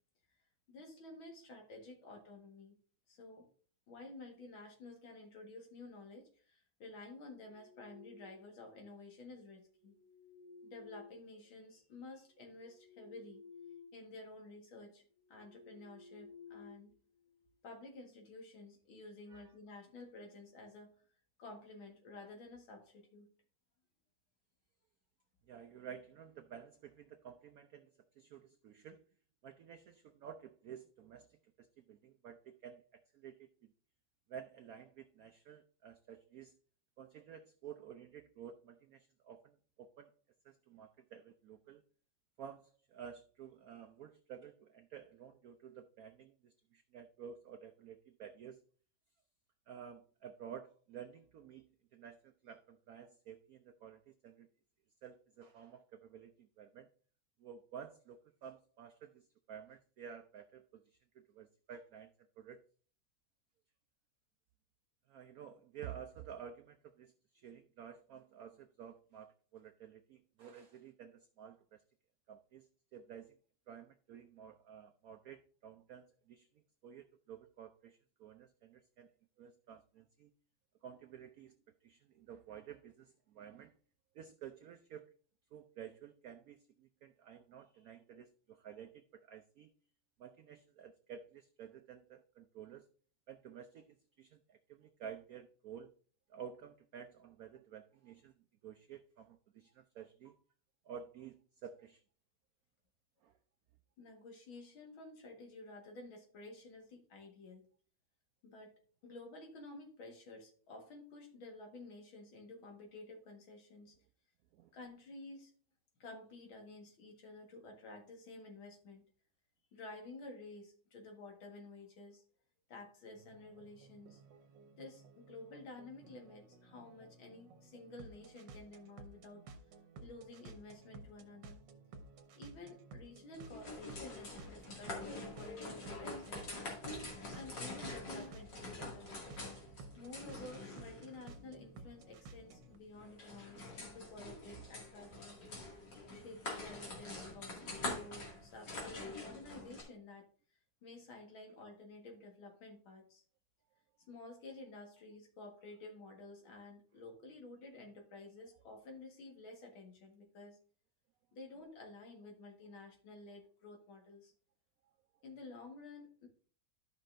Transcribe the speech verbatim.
This limits strategic autonomy. So, while multinationals can introduce new knowledge, relying on them as primary drivers of innovation is risky. Developing nations must invest heavily in their own research, entrepreneurship, and public institutions using multinational presence as a complement rather than a substitute. Yeah, you're right. You know, the balance between the complement and the substitute is crucial. Multinationals should not replace domestic capacity building, but they can accelerate it with, when aligned with national uh, strategies. Consider export-oriented growth. Multinationals often open access to markets that with local firms uh, stru- uh, would struggle to enter alone due to the branding, distribution networks, or regulatory barriers um, abroad. Learning to meet international cl- compliance, safety, and the quality standard is- itself is a form of capability development. Wo- Once local firms master these requirements, they are better positioned to diversify clients and products. Uh, you know, there are also the argument of risk sharing. Large firms also absorb market volatility more easily than the small domestic companies, stabilizing employment during more, uh, moderate downturns. Additionally, exposure to global corporations governance standards can influence transparency, accountability, expectation in the wider business environment. This cultural shift through gradual can be significant. I am not denying the risk you highlighted, but I see multinationals as catalysts rather than the controllers. When domestic institutions actively guide their role, the outcome depends on whether developing nations negotiate from a position of strategy or de-separation. Negotiation from strategy rather than desperation is the ideal. But global economic pressures often push developing nations into competitive concessions. Countries compete against each other to attract the same investment, driving a race to the bottom in wages, taxes, and regulations. This global dynamic limits how much any single nation can demand without losing investment to another. Even regional cooperation is difficult due to political complexity and uneven development cycles. Moreover, multinational influence extends beyond economics into politics and culture, shaping narratives about growth, success, and modernization that may sideline alternative development paths. Small scale industries, cooperative models, and locally rooted enterprises often receive less attention because they don't align with multinational led growth models. In the long run,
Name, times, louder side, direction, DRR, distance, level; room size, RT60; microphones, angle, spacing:
voice 1, 0.7-2.8 3.1-3.5 3.9-10.0 10.6-13.4 13.9-15.0 15.3-16.9 17.6-21.0 21.4-23.3 104.0-107.7 108.4-114.0 114.7-115.5 116.0-119.1 119.7-122.2 122.7-124.2 124.8-129.5 129.8-131.6 132.3-136.8 137.3-139.2 140.0-145.4 146.1-150.3 150.8-153.2 154.1-160.6 161.3-164.3 165.2-166.3, left 2 dB, 80° left, 2 dB, 2.5 m, -52 dB
sound 1, 7.1-8.6 9.6-11.7 12.2-14.1 14.4-14.6 15.1-17.5, left 4 dB, 25° left, 2.5 m, -57 dB
voice 2, 25.5-27.9 28.2-29.0 29.4-33.5 34.3-36.6 37.0-40.1 40.4-41.8 42.4-48.6 49.7-51.7 51.9-54.5 55.0-56.9 57.4-60.8 61.1-62.6 65.1-71.8 72.3-73.3 73.7-76.5 76.8-79.1 79.4-80.3 80.8-81.6 81.8-83.7 84.1-85.1 85.5-89.7 90.2-92.9 93.3-95.9 96.3-98.3 98.6-100.4 100.8-102.0 103.2-103.3 114.5-114.7, right 8 dB, 90° right, 8 dB, 0.8 m, -52 dB
sound 2, 123.2-142.8, right 3 dB, 70° right, 1.5 m, -55 dB
sound 3, 133.3-149.8, left 2 dB, 60° left, 3.0 m, -46 dB
13.0 x 5.4 x 2.6 m, 0.42 s
omnidirectional pair, 2.2 m